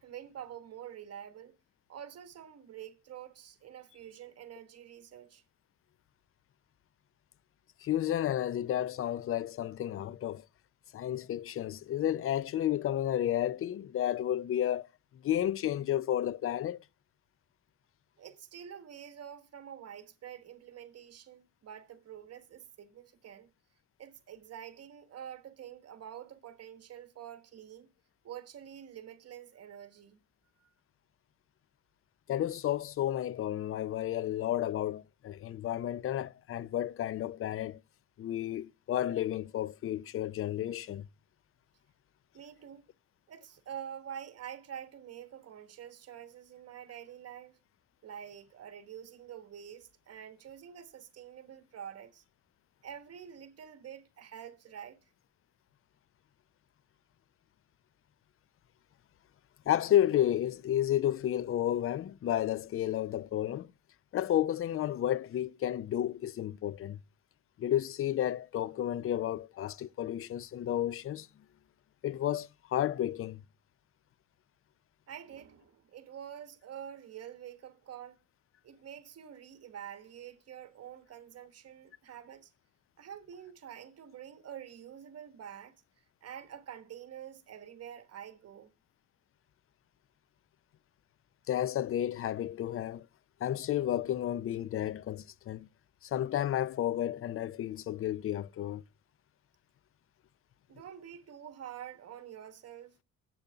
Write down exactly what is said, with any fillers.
wind power more reliable. Also, some breakthroughs in a fusion energy research. Fusion energy, that sounds like something out of science fictions. Is it actually becoming a reality that would be a game changer for the planet? It's still a ways off from a widespread implementation, but the progress is significant. It's exciting uh, to think about the potential for clean, virtually limitless energy. That would solve so many problems. I worry a lot about uh, environmental and what kind of planet we are living for future generation. Me too. It's uh, why I try to make a conscious choices in my daily life, like uh, reducing the waste and choosing the sustainable products. Every little bit helps, right? Absolutely, it's easy to feel overwhelmed by the scale of the problem, but focusing on what we can do is important. Did you see that documentary about plastic pollutions in the oceans? It was heartbreaking. I did. It was a real wake up call. It makes you re-evaluate your own consumption habits. I have been trying to bring a reusable bags and a containers everywhere I go. That's a great habit to have. I'm still working on being that consistent. Sometimes I forget and I feel so guilty afterward. Don't be too hard on yourself.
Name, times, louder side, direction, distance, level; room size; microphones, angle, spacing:
voice 1, 0.0-1.6 1.9-5.4 18.2-23.5 24.0-27.9 28.2-30.2 30.6-30.7 42.3-42.9 43.3-47.6 48.0-52.2 52.8-55.0 75.1-78.2 78.6-82.5 83.0-85.7 86.2-88.7 100.7-103.0, right 9 dB, 55° right, 1.2 m, -47 dB
voice 2, 7.8-10.4 10.9-14.9 15.2-16.8 32.3-37.8 38.2-41.1 59.7-63.7 64.1-67.0 67.6-71.3 72.0-73.4 91.5-93.1 93.4-95.7 96.0-98.8, left 11 dB, 45° left, 0.5 m, -32 dB
7.9 x 6.9 x 5.5 m
cardioid pair, 90°, 30 cm